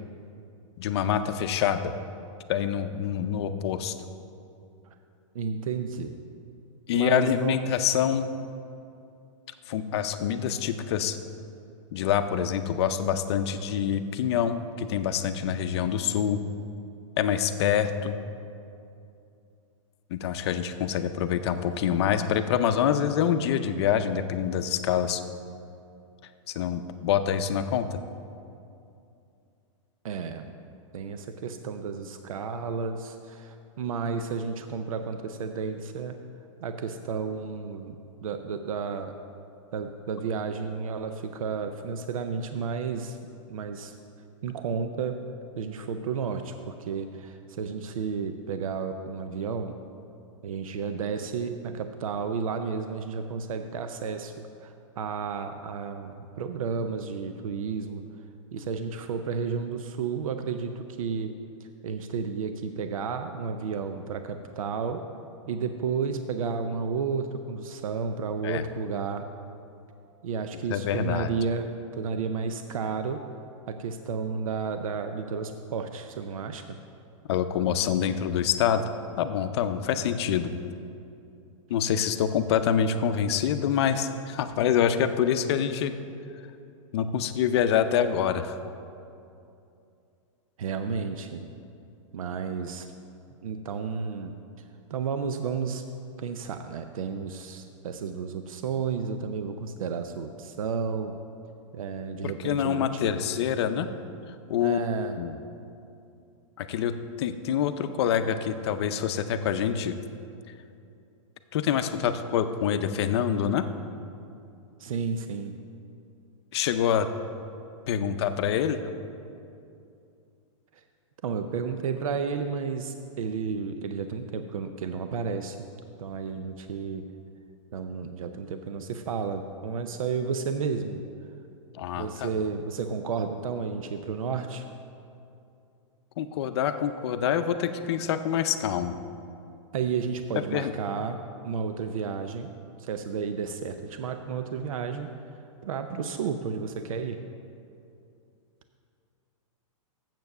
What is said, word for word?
de uma mata fechada, que tá aí no, no, no oposto. Entendi. E Mas... a alimentação, as comidas típicas de lá, por exemplo, eu gosto bastante de pinhão, que tem bastante na região do sul, é mais perto. Então acho que a gente consegue aproveitar um pouquinho mais. Para ir para o Amazonas, às vezes é um dia de viagem, dependendo das escalas. Você não bota isso na conta? É, tem essa questão das escalas, mas se a gente comprar com antecedência, a questão da, da, da, da, da viagem, ela fica financeiramente mais, mais em conta se a gente for para o norte, porque se a gente pegar um avião, a gente já desce na capital e lá mesmo a gente já consegue ter acesso a, a programas de turismo. E se a gente for para a região do sul, eu acredito que a gente teria que pegar um avião para a capital e depois pegar uma outra condução para outro é. lugar. E acho que isso é tornaria, tornaria mais caro a questão da, da, do transporte, você não acha? A locomoção dentro do estado? Tá bom, tá bom, faz sentido. Não sei se estou completamente convencido, mas, rapaz, eu acho que é por isso que a gente não conseguiu viajar até agora. Realmente. Mas, então, então vamos, vamos pensar, né? Temos essas duas opções, eu também vou considerar a sua opção. É, de por que não uma terceira, né? O... É... Aquele, tem, tem outro colega que talvez fosse até com a gente. Tu tem mais contato com ele, é Fernando, né? Sim, sim. Chegou a perguntar para ele? Então, eu perguntei para ele, mas ele, ele já tem um tempo que, eu, que ele não aparece. Então, aí a gente não, já tem um tempo que não se fala. Então, é só eu e você mesmo. Ah, você, tá. Você concorda, então, a gente ir para o norte? Concordar, concordar, eu vou ter que pensar com mais calma. Aí a gente pode é marcar uma outra viagem. Se essa daí der certo, a gente marca uma outra viagem para o sul, para onde você quer ir.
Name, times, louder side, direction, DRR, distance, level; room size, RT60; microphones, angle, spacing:
voice 1, 0.8-1.9 2.5-3.9 6.9-8.3 9.7-11.2 11.9-16.4 17.2-18.2 20.1-25.2 26.5-28.0 68.4-68.6 70.7-71.3 77.3-78.9 79.2-80.5 81.7-85.9 86.9-88.6 90.9-91.0 102.2-103.9 104.5-104.8 105.2-105.3 106.6-110.0 111.5-113.7 116.5-117.1 117.9-118.8 131.8-132.3 136.2-138.9 140.5-140.7, left 9 dB, 50° left, 9 dB, 0.5 m, -26 dB
voice 2, 5.3-6.2 6.9-7.6 30.0-30.5 30.9-36.2 36.6-38.0 38.2-39.1 39.7-43.2 43.5-43.9 44.4-45.2 45.6-49.8 50.4-58.1 58.5-61.3 61.8-65.0 65.4-69.3 70.2-73.2 73.7-76.8 90.6-91.5 92.1-92.9 93.4-94.4 94.9-95.8 96.2-101.2 101.7-103.2 104.6-105.2 114.8-115.6 120.7-120.8 121.2-125.6 126.0-127.1 127.7-131.1 132.0-134.7 139.7-142.5 142.8-145.1 145.6-147.2, right 5 dB, 85° right, 7 dB, 0.6 m, -32 dB
7.6 x 7.1 x 6.5 m, 2.6 s
hypercardioid pair, 155°, 17 cm